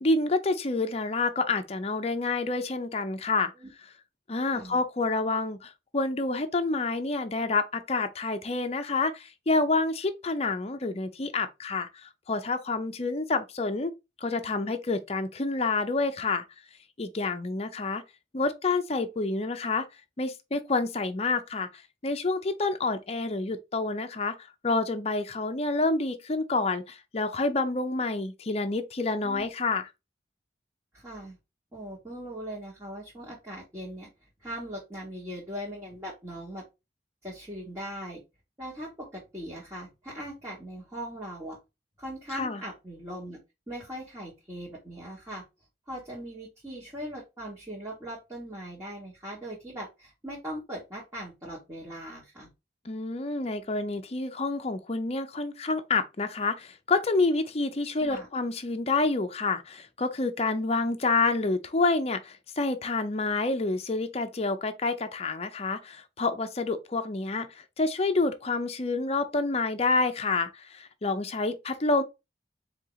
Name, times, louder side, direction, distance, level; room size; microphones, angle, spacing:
voice 1, 0.0-3.5 4.3-13.9 14.2-16.4 17.0-18.0 18.3-19.8 20.2-24.3 24.6-29.9 42.3-42.6 52.8-72.0, left 3 dB, 35° left, 0.6 m, -28 dB
voice 2, 30.9-31.4 31.7-34.1 34.4-36.6 37.2-38.2 38.6-41.6 42.0-43.4 43.7-45.4 45.9-52.5 58.0-58.3, equal, 15° right, 1.5 m, -40 dB
4.4 x 2.8 x 3.9 m
head